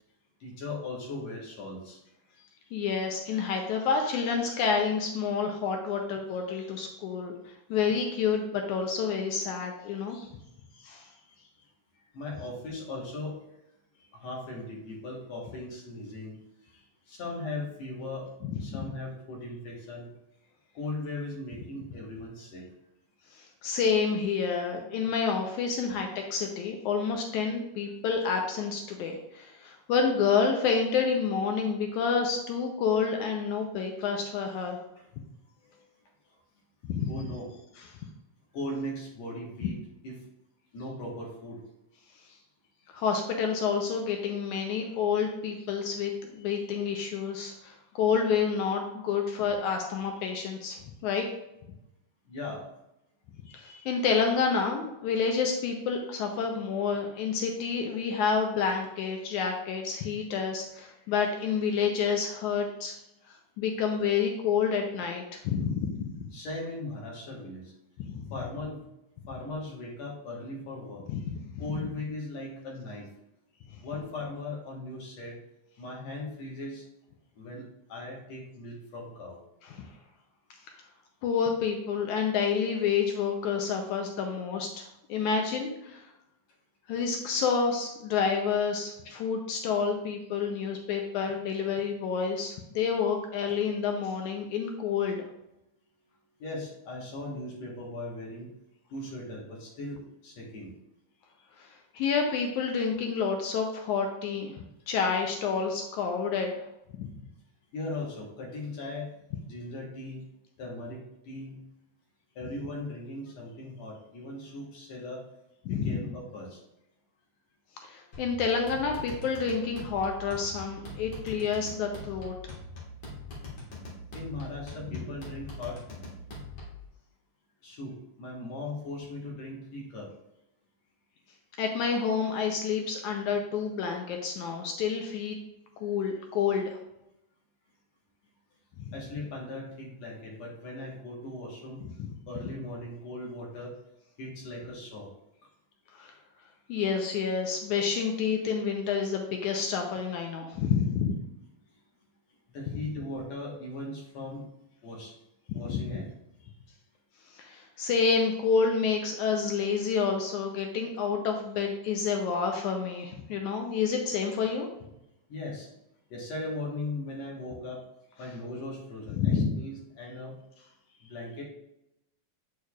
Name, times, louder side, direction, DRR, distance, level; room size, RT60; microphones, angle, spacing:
voice 1, 0.4-2.0 12.1-13.4 14.1-16.3 17.1-18.3 18.6-20.1 20.7-22.7 35.0-35.1 37.1-37.5 38.5-40.2 40.7-41.6 52.3-52.7 66.3-67.7 68.3-68.9 69.3-71.0 71.6-73.1 73.8-75.4 75.8-76.8 77.4-79.4 96.4-98.5 98.9-100.7 107.7-109.1 109.5-110.3 110.6-111.6 112.4-115.2 115.7-116.6 124.1-125.8 127.6-130.1 138.9-141.8 142.3-143.8 144.2-145.1 152.5-154.5 154.8-155.1 155.5-156.1 165.3-165.7 166.1-167.8 168.2-170.4 171.0-171.4, left 2 dB, 60° left, -2 dB, 2.4 m, -38 dB
voice 2, 2.7-10.3 10.8-11.1 18.4-18.8 23.3-34.8 36.9-37.1 42.9-51.3 53.5-63.0 63.3-66.1 68.1-68.3 71.1-71.4 79.6-79.9 81.2-86.1 86.9-95.3 101.6-104.6 104.9-106.6 107.0-107.1 115.7-116.0 117.8-122.4 131.6-135.4 135.8-136.7 138.8-138.9 145.9-146.1 146.7-151.1 155.5-155.9 157.3-164.7 169.1-169.6, left 6 dB, 80° left, 3 dB, 1.9 m, -29 dB
sound 1, 118.1-126.9, left 2 dB, 45° left, 2.0 m, -43 dB
7.8 x 6.4 x 2.4 m, 0.86 s
omnidirectional pair, 3.7 m